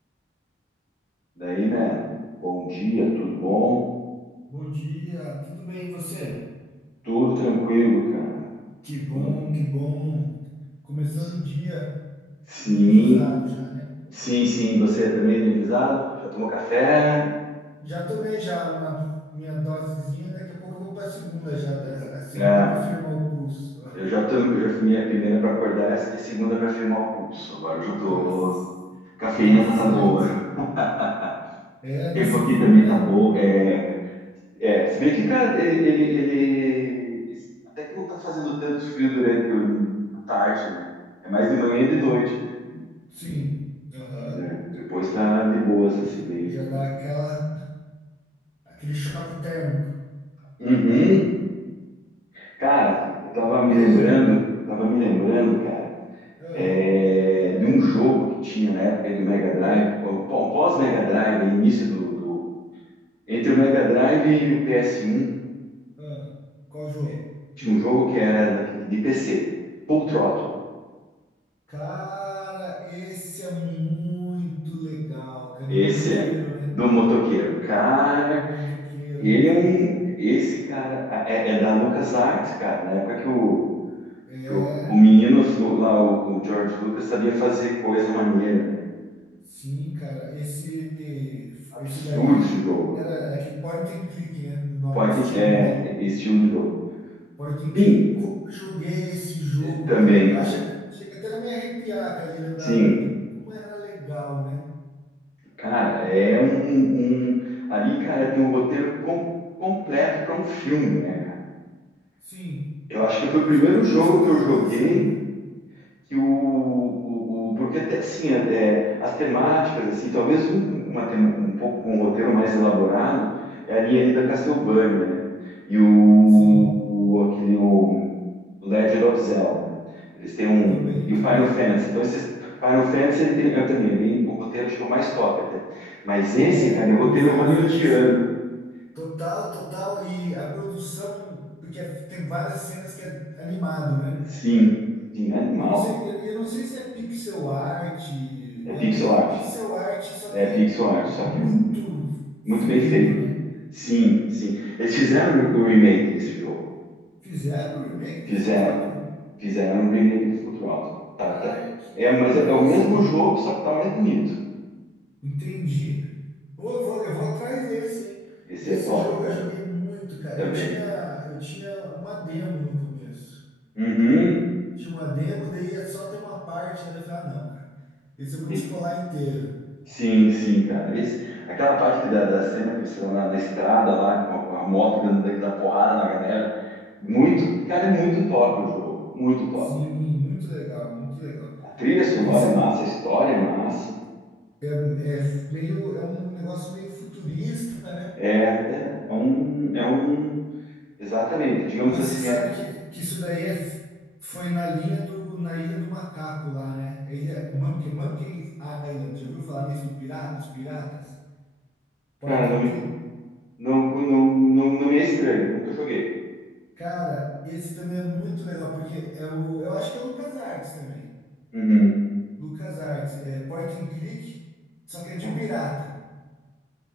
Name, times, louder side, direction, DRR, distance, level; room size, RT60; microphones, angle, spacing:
voice 1, 1.4-2.0 2.4-3.8 7.0-8.5 9.1-9.3 12.5-13.3 14.1-17.3 22.3-22.7 23.9-28.5 29.2-31.3 32.1-33.8 34.6-37.2 37.8-40.0 40.3-40.8 41.2-42.8 44.3-46.5 50.6-51.3 52.3-54.4 54.7-55.9 56.5-62.4 63.3-65.3 67.6-69.4 69.9-70.5 75.7-76.2 76.7-78.6 79.2-83.6 84.4-84.6 84.9-88.8 91.9-93.0 94.9-96.7 97.7-98.0 99.9-100.5 102.6-103.0 105.6-109.2 109.6-111.3 112.9-115.1 116.1-128.1 128.6-129.7 130.1-138.2 144.4-144.7 145.1-145.8 148.6-149.3 150.3-151.6 152.4-153.1 153.7-156.6 158.3-158.8 159.4-161.6 162.0-164.3 168.5-169.3 170.4-170.7 173.7-174.4 178.5-178.6 179.9-186.7 187.0-189.7 191.8-193.9 198.2-200.4 201.0-202.4 212.3-212.7 213.6-216.1 221.5-222.0 225.2-225.3, equal, 55° left, -13 dB, 1.4 m, -20 dB
voice 2, 4.5-6.4 8.8-10.3 10.8-11.9 12.6-14.0 17.8-24.0 28.1-28.3 29.4-30.3 31.8-33.0 43.1-43.6 43.9-44.5 46.0-47.7 48.7-49.9 53.7-54.1 56.4-56.7 66.0-66.3 66.7-67.2 71.7-76.8 78.4-79.9 84.3-84.9 89.5-92.5 92.9-95.9 97.4-103.1 103.4-104.7 112.2-112.6 113.3-115.0 126.4-126.7 130.7-131.5 136.4-138.0 138.9-144.2 145.6-150.6 151.2-152.2 152.6-153.3 157.2-159.0 161.2-163.1 165.2-166.1 166.6-168.2 168.6-173.4 174.8-177.6 178.2-179.6 189.7-191.5 192.2-192.6 194.6-198.1 201.9-203.7 204.2-211.1 212.2-212.9 216.8-221.1 222.4-224.3 224.9-225.9, equal, 15° left, -9 dB, 0.5 m, -30 dB
2.9 x 2.3 x 2.6 m, 1.3 s
head